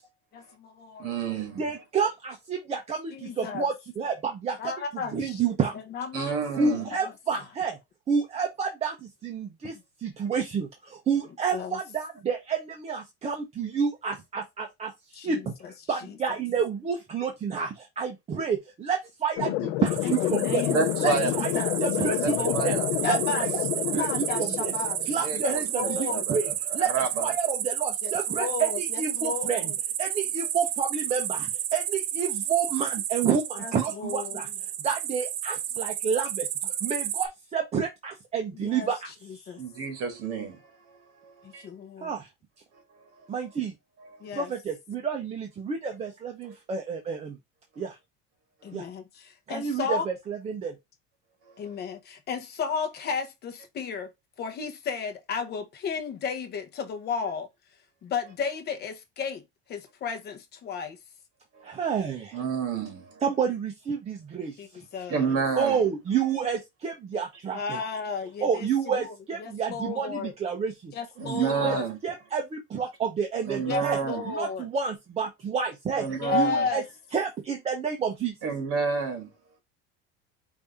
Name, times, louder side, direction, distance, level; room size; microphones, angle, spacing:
voice 1, 0.3-1.1 3.1-3.7 4.6-5.4 5.7-7.0 11.5-11.8 15.1-15.7 16.3-16.4 20.0-23.4 23.7-26.2 28.0-29.7 33.6-34.4 38.6-38.9 39.5-39.6 41.4-42.1 44.2-44.5 48.6-50.1 51.6-54.1 54.4-57.5 58.0-59.4 59.7-61.0 64.6-65.4 67.5-69.1 69.4-70.3 70.9-71.8 73.6-74.7 76.2-76.8, left 5 dB, 35° left, 0.8 m, -34 dB
voice 2, 1.0-1.7 6.1-6.9 20.7-21.4 22.2-22.9 25.2-26.5 26.9-27.3 39.6-40.6 41.2-41.7 46.5-46.6 61.6-61.7 62.3-63.2 65.1-65.8 71.2-72.0 73.5-74.3 76.0-76.7 78.4-79.3, right 5 dB, 50° right, 1.9 m, -30 dB
voice 3, 1.5-5.8 6.6-7.8 8.1-15.5 15.9-20.6 21.0-22.3 22.6-22.8 23.0-23.5 23.9-24.7 25.1-26.5 26.7-29.7 30.0-34.5 34.8-39.4 42.0-42.3 43.3-43.7 44.3-47.4 47.8-48.0 48.7-48.9 49.5-50.7 61.6-62.4 63.2-64.8 65.6-67.8 68.4-70.9 71.4-71.8 72.0-74.0 74.3-76.1 76.3-76.8 77.1-78.3, right 6 dB, 20° right, 0.7 m, -29 dB
sound 1, 19.4-25.4, left 14 dB, 75° left, 0.7 m, -29 dB
sound 2, 19.9-37.3, right 11 dB, 75° right, 0.8 m, -32 dB
5.2 x 2.7 x 3.4 m
cardioid pair, 155°, 31 cm